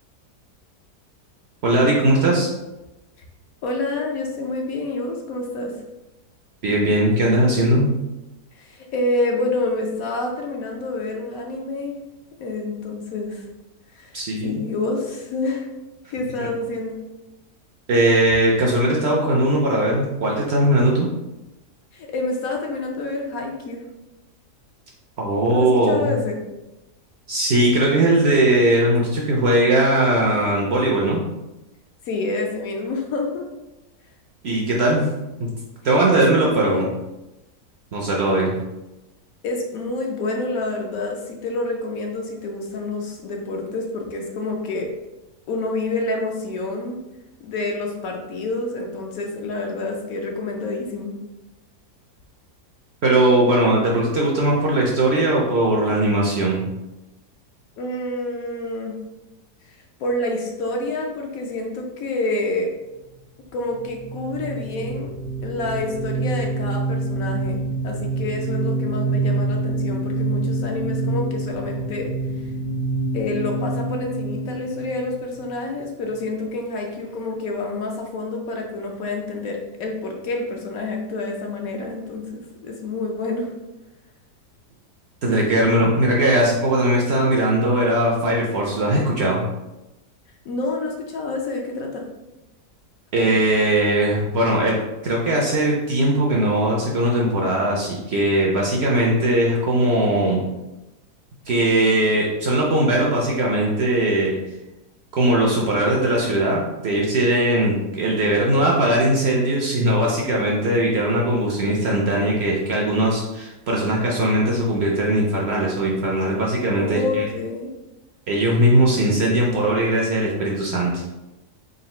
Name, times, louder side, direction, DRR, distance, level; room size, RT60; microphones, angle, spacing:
voice 1, 1.6-2.5 6.6-7.9 14.1-14.5 16.4-16.5 17.9-21.1 25.2-26.1 27.3-31.2 34.4-35.1 35.4-35.5 35.8-36.9 37.9-38.5 53.0-56.7 85.2-89.4 93.1-94.8 95.0-100.4 101.5-104.4 105.1-117.3 118.3-121.0, right 1 dB, 65° right, -2 dB, 0.6 m, -19 dB
voice 2, 3.6-5.7 8.5-12.0 12.4-13.4 13.9-14.1 14.4-15.7 16.1-17.0 21.9-23.8 25.5-26.4 32.1-33.5 36.1-36.9 39.4-44.9 45.5-47.0 47.4-51.2 57.8-59.0 59.7-62.7 63.5-65.1 65.4-72.1 73.1-83.5 90.4-92.0 116.8-117.7, left 2 dB, 70° left, 1 dB, 0.9 m, -28 dB
sound 1, 63.7-76.1, right 2 dB, 80° right, 1.2 m, -26 dB
3.9 x 2.3 x 4.2 m, 0.99 s
omnidirectional pair, 1.8 m